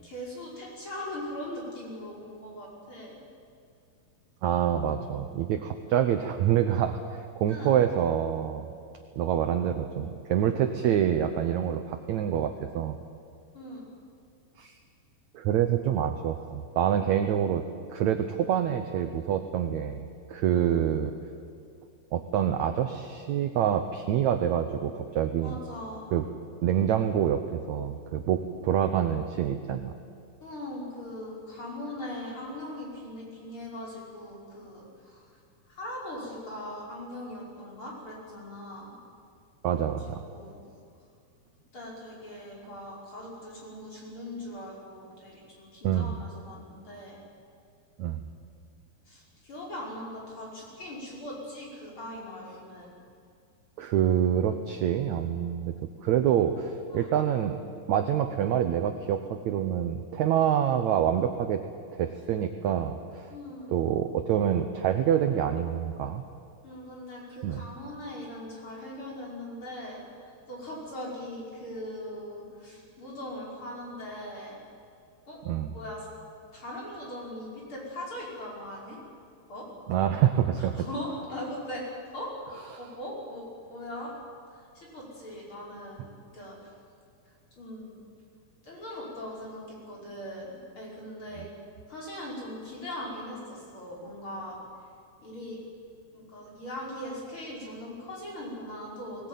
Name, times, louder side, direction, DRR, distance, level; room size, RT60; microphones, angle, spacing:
voice 1, 0.0-3.2 7.5-7.7 13.5-13.9 20.5-20.8 25.4-26.1 30.4-35.3 35.6-38.9 39.7-39.8 40.2-40.6 41.7-47.2 49.1-52.9 56.9-57.1 63.3-63.7 66.6-74.6 75.3-75.4 75.7-76.1 76.5-79.0 79.5-79.7 80.6-84.1 84.5-86.7 87.3-88.0 88.6-91.5 91.9-94.6 95.2-95.6 96.1-99.3, left 1 dB, 30° left, -3 dB, 5.9 m, -40 dB
voice 2, 4.4-7.0 7.4-8.7 9.2-13.0 14.6-14.7 15.3-17.6 17.9-21.1 22.1-25.6 26.1-26.2 26.6-29.9 39.6-40.2 45.8-46.2 48.0-48.2 53.8-55.7 56.0-61.6 61.9-63.3 63.7-66.2 67.4-67.6 75.4-75.7 79.9-80.9 82.7-82.9 91.4-91.5, right 9 dB, 80° right, 7 dB, 1.7 m, -26 dB
19.5 x 19.0 x 9.2 m, 2.4 s
omnidirectional pair, 4.4 m